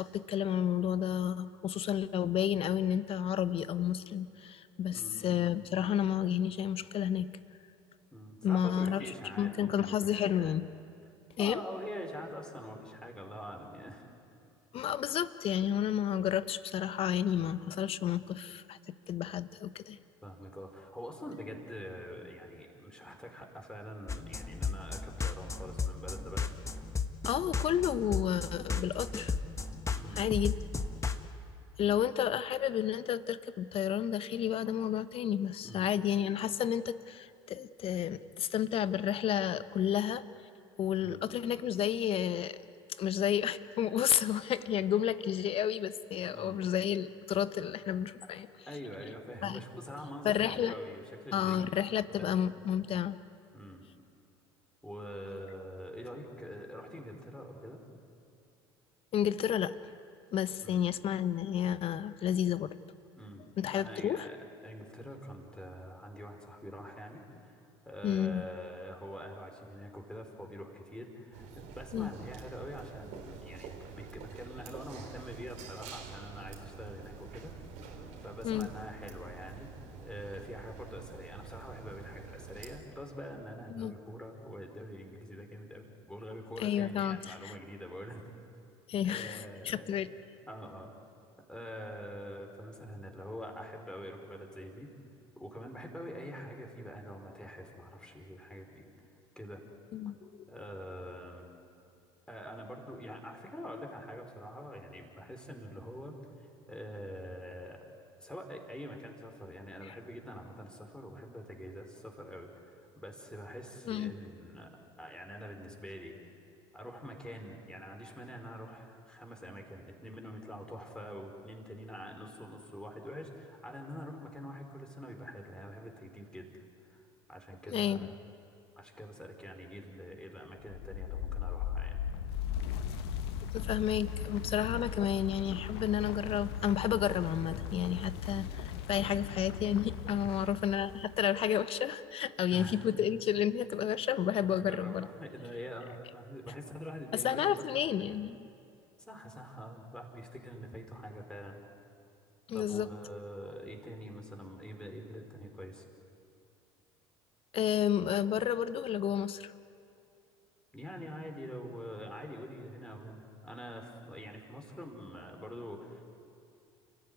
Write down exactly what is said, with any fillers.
تتكلم عن الموضوع ده، خصوصا لو باين قوي ان انت عربي او مسلم. بس إمم. آه، بصراحة انا ما واجهنيش اي مشكلة هناك. إمم. ساعات ما ما اعرفش، بتجيش معاك. ممكن كان حظي حلو يعني. آه، أو ايه. هي إشاعات أصلًا وما فيش حاجة الله أعلم يعني. ما بالظبط يعني، هو انا ما جربتش بصراحة يعني، ما حصلش موقف احتكيت بحد او كده يعني. فاهمِك آه. هو أصلًا بجد يعني مش هاحتاج حق فعلًا يعني إن أنا أركب طيران خالص من بلد لبلد؟ اه كله آه، بالقطر عادي إمم. جدا. لو انت بقى حابب ان انت تركب طيران داخلي بقى ده موضوع تاني، بس إمم. عادي يعني. انا حاسة ان انت ت- ت- تستمتع بالرحلة كلها. إمم. والقطر هناك مش زي مش زي بص هو هي الجملة كليشيه قوي، بس هي هو مش آه. زي القطارات اللي احنا بنشوفها يعني. أيوه، أيوه فاهم. ف- باشوف بصراحة المنظر حلو فالرحلة أوي وشكل اه الدنيا الرحلة بتبقى م- لذيذ. ممتعة. إمم. وإيه رأيِك رُحتِ إنجلترا قبل كده؟ انجلترا لا، بس إمم. يعني اسمع ان هي لذيذة برضه. إمم. انت حابب أنا تروح؟ ي إنجلترا كنت عندي واحد صاحبي راح يعني، مم. آآ هو أهله عايشين هناك وكده، فهو بيروح كتير. باسمع إن هي حلوة أوي عشان يعني بيك باتكلم إنها حلوة وأنا مهتم بيها بصراحة عشان أنا عايز أشتغل هناك وكده، فباسمع مم. إنها حلوة يعني. آآ فيها حاجات برضه أثرية، أنا بصراحة باحب أوي الحاجات الأثرية، plus بقى إن أنا غاوي مم. كورة والدوري الإنجليزي ده جامد أوي، باقول غاوي كورة ايوه تاني طبعا. يعني معلومة جديدة باقولها. ايوه خدت آآ بالي. آه، آه. آآ فمثلًا اللي هو أحب أوي أروح بلد زي دي، وكمان باحب أوي أي حاجة في بقى اللي هو متاحف ما أعرفش إيه الحاجات دي، كده. مم. آمم أ أنا برضه يعني على فكرة هاقول لك على حاجة بصراحة، يعني باحس إن اللي هو آآ سواء أ أي مكان سفر، يعني أنا باحب جدًا عامةً السفر وباحب تجهيزات السفر أوي، بس باحس مم. إن أ يعني أنا بالنسبة لي أروح مكان، يعني ما عنديش مانع إن أنا أروح خمس أماكن، اتنين منهم يطلعوا تحفة و2 تانيين ع نُص ونُص وواحد وِحِش، على إن أنا أروح مكان واحد كل سنة ويبقى حلو، يعني أنا باحب التجديد جدًا. عشان ايوه. كده عشان كده باسألِك يعني إيه ال إيه الأماكن التانية اللي ممكن أروحها يعني؟ فاهماك. بصراحة أنا كمان يعني أحب إن أنا أجرب، أنا بحب أجرب عامة يعني، حتى في أي حاجة في حياتي يعني. أنا معروف إن أنا حتى لو الحاجة وحشة أو يعني في potential إن هي تبقى وحشة بحب أجرب برضه. نجربها ده هي آه، باحس ساعات الواحد بس بيعمل هنعرف مثلًا منين يعني؟ صح، صح آه، الواحد بيفتكر إن فايته حاجة فعلًا. طب بالظبط. وإيه تاني مثلًا إيه ب إيه بلاد تانية كويسة؟ أم، بره برضه ولا جوه مصر؟ يعني عادي لو عادي قولي هنا أو هنا. أنا في يعني في مصر م برضه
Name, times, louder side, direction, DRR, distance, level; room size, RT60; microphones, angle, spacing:
voice 1, 0.0-7.3 8.4-9.0 9.4-10.6 11.4-11.6 14.7-18.8 19.1-20.0 27.2-29.3 30.2-30.5 31.8-40.2 40.8-42.6 43.0-48.5 49.4-49.6 50.2-50.7 51.3-53.2 59.1-59.7 60.3-62.7 63.6-64.3 68.0-68.4 71.9-72.1 78.4-78.7 83.7-83.9 86.6-87.5 88.9-90.1 99.9-100.3 109.8-109.9 113.9-114.1 127.7-128.1 133.5-145.1 147.2-148.5 152.5-152.9 157.5-159.5, left 10 dB, 45° left, 16 dB, 0.9 m, -31 dB
voice 2, 4.9-5.5 8.1-10.6 11.3-14.1 20.2-26.5 29.9-30.2 31.8-32.0 35.6-35.9 41.0-41.2 46.3-46.6 48.7-51.7 52.2-52.3 53.5-53.8 54.8-57.8 60.6-60.9 63.1-63.5 63.7-64.4 64.6-77.6 78.2-79.7 80.0-88.2 89.0-90.0 90.5-90.9 91.5-94.9 95.4-98.9 99.3-99.6 100.5-101.5 102.3-107.9 108.2-114.7 115.0-116.1 116.7-126.5 126.9-128.2 128.8-132.0 138.3-138.6 140.2-140.5 142.5-143.0 144.6-148.2 149.0-151.6 152.5-155.8 160.7-166.0, equal, 5° left, 2 dB, 4.9 m, -45 dB
sound 1, 24.1-31.3, left 4 dB, 20° left, 1.4 m, -35 dB
sound 2, 71.3-82.8, right 5 dB, 60° right, 3.3 m, -47 dB
sound 3, 130.6-141.4, left 9 dB, 70° left, 1.1 m, -38 dB
30.0 x 15.5 x 9.7 m, 2.5 s
hypercardioid pair, 65°, 14 cm